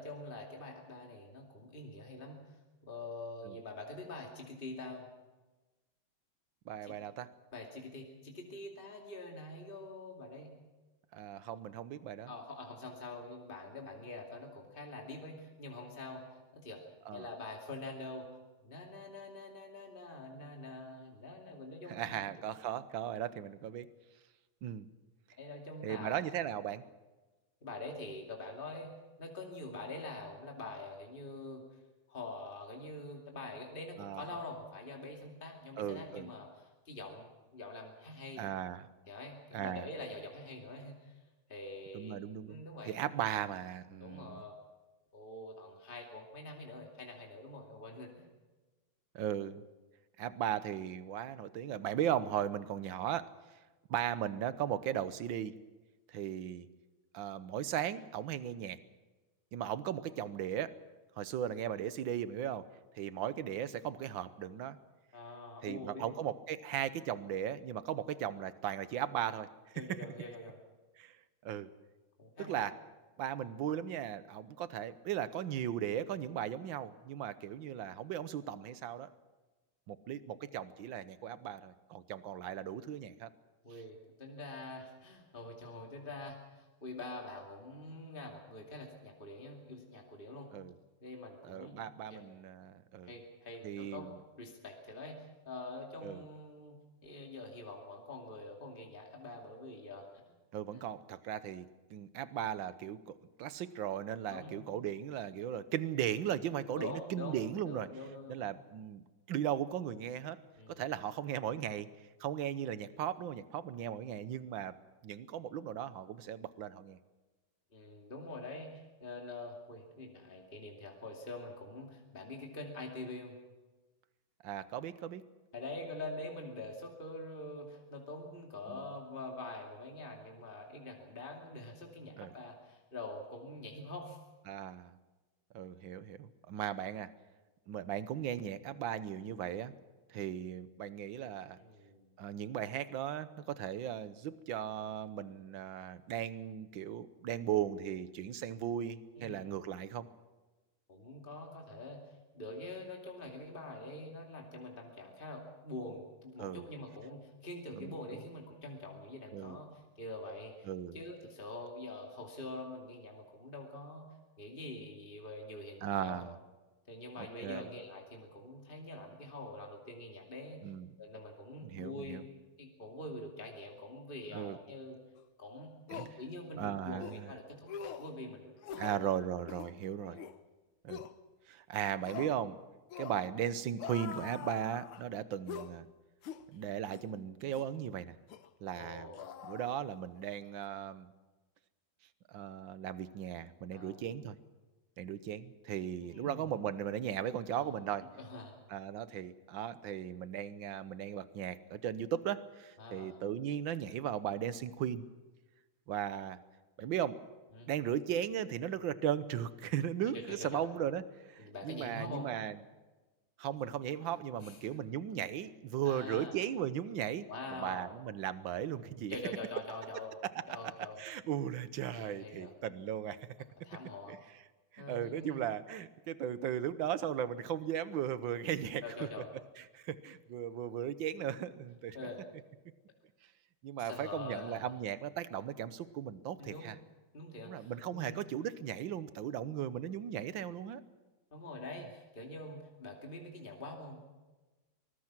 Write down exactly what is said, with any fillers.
chung là cái bài hát ba này nó cũng ý nghĩa hay lắm. Ờ, vậy Ừm. mà bạn có biết bài Chiquitita hông? Bài bài Chi nào ta? bài Chiquiti Chiquitita yo, bài đấy. À, hông, mình hông biết bài đó. Ờ, kh ờ, hông sao, hông sao, nhưng bạn nếu bạn nghe là coi nó cũng khá là deep ấy, nhưng mà hông sao. Ơ, thì, ờ, hay Ờ. là bài Fernando, na na na na na na na na na, na na mình nói chung À, có, có, có, bài đó thì mình có biết. Ừm, Ê, nói chung thì bài đó là như thế nào bạn? bài đấy thì cơ bản nói nó có nhiều bài đấy là cũng là bài, à, kiểu như, họ, kiểu như, cái bài đấy nó cũng có Ờ. lâu rồi, hông phải do bé sáng tác, do bé sáng Ừ, tác nhưng ừ. mà cái giọng giọng làm hát hay, À, thì đấy, thì mình để à. ý là giọng giọng hát hay nữa ấy. Đúng rồi, Thì đúng, đúng, đúng, ừm, đúng thì vậy. áp ba mà, Đúng ừm. rồi, ồ, tận hai ủa, mấy năm hay nữa rồi? hai nam hai nữ, đúng rồi, ờ, quên. Ừ, áp ba thì quá nổi tiếng rồi. Bạn biết hông, hồi mình còn nhỏ á, ba mình á có một cái đầu CD thì, ờ, mỗi sáng ổng hay nghe nhạc, nhưng mà ổng có một cái chồng đĩa, hồi xưa là nghe bằng đĩa CD bạn biết hông? Thì mỗi cái đĩa sẽ có một cái hộp đựng nó, À, thì mà ổng ôi! có một cái hai cái chồng đĩa, nhưng mà có một cái chồng là toàn là chỉ áp ba thôi. Hiểu, hiểu, hiểu, hiểu, hiểu, hiểu. Ừ, Cũng tức khá là là ba mình vui lắm nha, ổng có thể ý là có nhiều đĩa, có những bài giống nhau, nhưng mà, kiểu như là, hổng biết ổng sưu tầm hay sao đó, một lí một cái chồng chỉ là nhạc của áp ba thôi, còn chồng còn lại là đủ thứ nhạc hết. Ôi, tính ra ôi, trời ơi, tính ra ôi, ba bạn cũng là một người khá là thích nhạc cổ điển á, yêu thích nhạc cổ điển luôn, Ừ, nên mình ừ, cũng ba ba thiệt mình, ờ, ừ, hay hay, tốt thì tốt, respect thiệt ấy. Ờ, nói chung Ừ. thì giờ hy vọng vẫn còn người còn nghe nhạc áp ba bởi vì giờ Ừ, vẫn còn, thật ra thì, ừm, áp ba là, kiểu, cổ classic rồi nên là, kiểu, Đúng. cổ điển là, kiểu là, kinh điển rồi chứ hông phải cổ điển, nó Đúng, kinh điển đúng, luôn rồi, đúng, đúng, nên đúng. là, ừm, đi đâu cũng có người nghe hết. Có thể Ừm. là họ không nghe mỗi ngày, không nghe như là nhạc Pop, đúng hông? Nhạc Pop mình nghe mỗi ngày nhưng mà những có một lúc nào đó họ cũng sẽ bật lên họ nghe. Ừm, đúng rồi đấy, nên, ơ, ôi, cái điện thoại kỷ niệm thiệt, hồi xưa mình cũng bạn biết cái kênh I-T-V hông? À, có biết, có biết. Hồi đấy có lên đấy mình đề xuất cứ nó tốn cỡ Ừm. v vài mười mấy ngàn nhưng mà ít ra cũng đáng đề xuất cái nhạc áp Ừ. ba, rồi cũng nhảy Hip-hop. À, ừ, hiểu, hiểu. Mà bạn à, mà bạn cũng nghe nhạc áp ba nhiều như vậy á, thì bạn nghĩ là, Ừm. ờ, những bài hát đó nó có thể, ờ, giúp cho mình, ờ, đang, kiểu, đang buồn thì chuyển sang vui hay là Ừm. ngược lại không? Cũng có có thể được chứ, nói chung là cái cái bài đấy nó làm cho mình tâm trạng khá là buồn một chút, Ừ. nhưng mà cũng khiến từ cái Đúng, buồn đấy đúng. khiến mình cũng trân trọng những gì đang Ừ. có, kiểu là vậy. Ừ. Chứ thực sự bây giờ hồi xưa mình nghe nhạc mình cũng đâu có nghĩ gì về nhiều hiện tại đâu, À, thì nhưng mà ô bây giờ kê. nghe lại thì mình cũng thấy nhớ lại mấy cái hồi lần đầu tiên nghe nhạc đấy, Ừm, nên là mình cũng mình hiểu, mình hiểu. vui, thì cũng vui vì được trải nghiệm, cũng vì, ờ, Ừ. như cũng kiểu như mình buồn buồn vì À. nó đã kết thúc, cũng vui vì mình À, rồi, rồi, rồi, hiểu rồi. Ừ. À, bạn biết hông, cái bài Dancing Queen của áp ba á, nó đã từng, ờ, để lại cho mình cái dấu ấn như vầy nè, là Ồ. bữa đó là mình đang, ơ, ờ, làm việc nhà, mình đang rửa À. chén thôi, đang rửa chén, thì lúc đó có một mình mình ở nhà với con chó của mình thôi. Ờ, đó thì đó, thì mình đang, a, mình đang bật nhạc ở trên YouTube đó, thì À. tự nhiên nó nhảy vào bài Dancing Queen. Và bạn biết hông, Ừm. đang rửa chén á thì nó rất là trơn trượt, nó nước, Hiểu, hiểu, nó xà hiểu, hiểu. bông đồ đó, Ừm, bạn có nhưng nhảy mà Hip-hop nhưng hông? mà hông, mình không nhảy Hip-hop nhưng mà mình, kiểu, mình nhún nhảy, vừa rửa À. chén vừa nhún nhảy, mà bà Wow! nó mình làm bể luôn cái dĩa. Trời, trời, trời, trời, trời, trời ơi! Trời ơi, trời ơi! U là Hay, trời, hay thiệt thật, tình luôn à. thật là thảm họa. Ừ, nói chung Ừm. là cái từ từ lúc đó xong là mình không dám vừa vừa nghe nhạc Trời, trời, vừa trời! vừa vừa vừa rửa chén nữa, ừm, từ đó. Ừ. Nhưng mà phải công nhận là Sợ. âm nhạc nó tác động đến cảm xúc của mình tốt thiệt Đúng, ha. đúng thiệt. Đúng là mình không hề có chủ đích nhảy luôn, tự động người mình nó nhún nhảy theo luôn á. Đúng rồi đấy, kiểu như, bạn có biết mấy cái nhạc Pop hông?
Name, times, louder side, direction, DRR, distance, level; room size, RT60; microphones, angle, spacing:
voice 1, 0.0-2.4 2.8-5.1 6.8-7.0 7.5-10.5 12.3-16.8 17.1-18.3 18.6-22.4 25.4-26.5 27.6-31.6 32.1-38.4 39.1-41.2 41.5-42.2 42.5-43.0 44.0-44.6 45.1-48.3 65.1-66.1 69.7-70.6 72.2-72.7 83.6-90.5 91.0-91.7 92.1-92.2 93.0-94.1 94.4-96.8 97.0-100.3 104.3-104.6 106.8-108.5 110.6-110.8 117.7-123.4 125.5-134.2 141.6-142.1 149.2-149.6 150.9-152.0 152.3-160.7 160.9-164.1 164.4-166.3 166.9-170.7 171.0-172.2 172.6-175.0 175.4-179.1 180.0-180.2 188.7-189.4 193.7-194.0 196.0-196.5 197.5-197.7 198.1-198.6 202.8-203.2 207.5-207.7 210.1-210.7 211.4-212.3 214.0-214.8 215.8-216.4 217.3-217.9 219.1-220.2 220.5-221.0 221.9-222.5 223.6-224.2 224.8-225.4 228.8-229.3 231.9-232.2 233.8-234.8 236.4-236.7 237.1-238.2 241.3-244.0, left 2 dB, 25° left, 1 dB, 2.6 m, -45 dB
voice 2, 6.7-7.3 11.1-12.3 17.1-17.3 21.9-23.9 24.6-24.9 25.8-26.8 34.0-34.3 35.8-36.3 38.4-38.9 39.5-39.9 41.9-44.4 49.2-49.6 50.2-53.3 53.9-55.6 56.1-56.7 57.1-58.8 59.5-60.7 61.2-62.7 63.0-64.8 65.6-69.5 69.9-70.0 71.0-71.2 71.4-71.7 72.4-72.8 73.2-79.1 79.9-83.3 90.5-90.7 91.4-93.1 93.6-94.1 96.0-96.2 100.5-107.9 108.3-109.0 109.3-110.4 110.7-111.9 112.2-114.8 115.0-117.0 124.4-125.2 128.7-128.9 132.2-132.3 134.5-135.0 135.5-137.1 137.7-139.7 140.1-141.6 142.2-150.1 156.4-156.6 157.7-158.0 159.3-159.6 160.7-161.0 165.8-166.4 167.2-167.7 170.6-170.9 171.6-172.2 174.3-174.6 175.9-176.1 176.6-177.3 178.8-180.2 180.8-181.0 181.5-182.6 183.0-185.9 186.5-188.2 188.6-189.1 189.5-191.1 192.3-194.4 195.0-198.1 198.7-205.0 205.9-206.4 206.8-207.2 207.7-212.6 213.4-217.3 217.5-219.2 220.2-220.3 220.6-220.7 221.0-223.3 224.1-224.2 224.7-229.1 229.6-232.0 233.6-236.8 237.5-240.8, right 10 dB, 70° right, 15 dB, 1.6 m, -37 dB
sound 1, 175.2-175.3 175.9-176.2 177.0-177.2 177.7-178.1 178.6-179.0 179.4-179.7 180.2-180.4 180.9-181.1 182.0-182.4 182.9-183.3 183.8-185.0 185.5-185.7 186.2-186.5 186.9-187.1 187.5-187.7 188.3-188.5 189.1-190.2 190.5-190.7, left 8 dB, 90° left, 1.8 m, -44 dB
24.5 x 20.0 x 6.1 m, 1.2 s
omnidirectional pair, 2.3 m